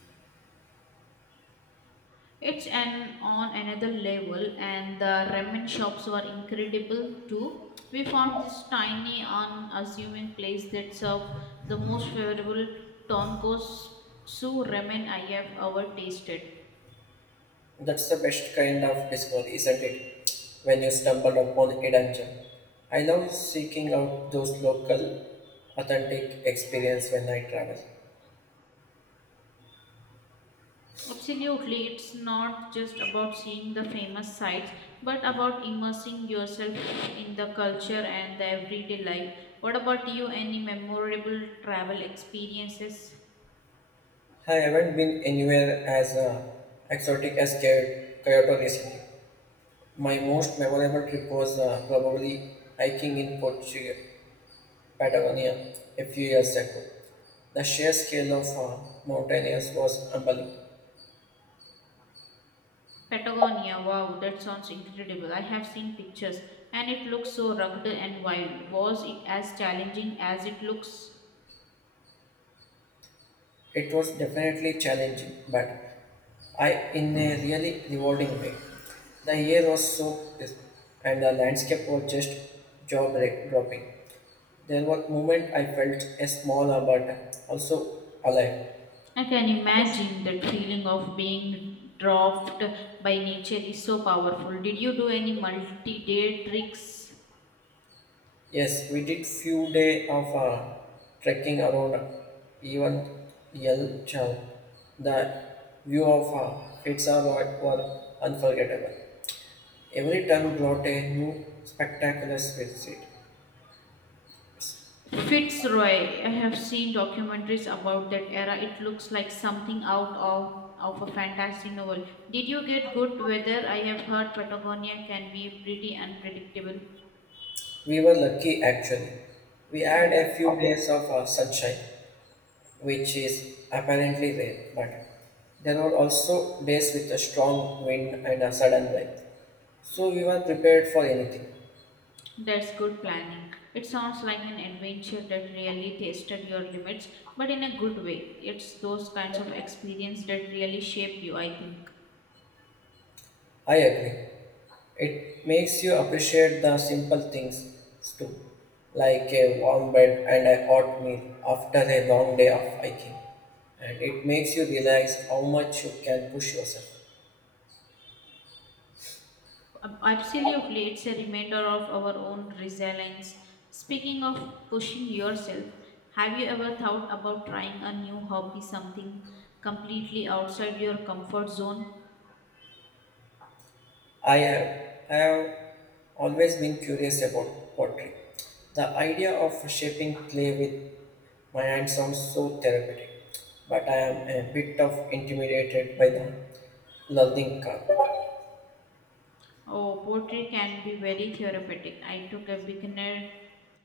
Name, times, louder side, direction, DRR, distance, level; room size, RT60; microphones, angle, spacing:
voice 1, 2.4-7.5 7.9-12.7 13.1-13.9 14.3-16.4 31.0-43.2 63.1-66.4 66.7-71.1 89.2-97.1 115.0-120.5 120.8-126.8 129.9-130.2 142.4-143.5 143.7-151.8 169.8-173.3 173.7-174.5 174.7-175.6 176.1-181.9 199.7-203.2, left 3 dB, 80° left, 5 dB, 0.7 m, -30 dB
voice 2, 11.6-12.1 17.8-20.4 20.6-22.3 22.9-25.1 25.8-27.8 31.0-31.2 33.0-33.1 44.5-46.4 46.9-47.9 48.2-49.0 50.0-52.4 52.8-53.9 55.0-55.6 56.0-56.8 57.5-60.5 62.2-62.3 73.7-75.7 76.5-80.5 81.0-82.3 82.9-83.8 84.7-87.2 87.5-87.9 88.2-88.5 98.5-100.7 101.2-102.0 102.6-103.0 103.5-104.3 105.0-105.3 105.9-107.9 108.2-108.9 109.3-109.4 109.9-111.4 111.8-113.0 114.6-114.7 127.3-129.1 129.7-131.8 132.8-133.4 133.7-134.9 135.6-139.1 139.9-141.4 153.7-154.1 155.0-155.2 155.4-157.6 158.0-158.4 158.9-163.4 163.8-166.8 169.0-169.2 170.4-170.5 184.2-184.7 185.1-185.5 186.2-187.5 187.8-188.1 188.7-190.7 191.5-193.1 193.7-196.3 197.1-198.3, left 2 dB, 15° left, 0 dB, 0.8 m, -25 dB
17.0 x 7.4 x 2.4 m, 1.3 s
head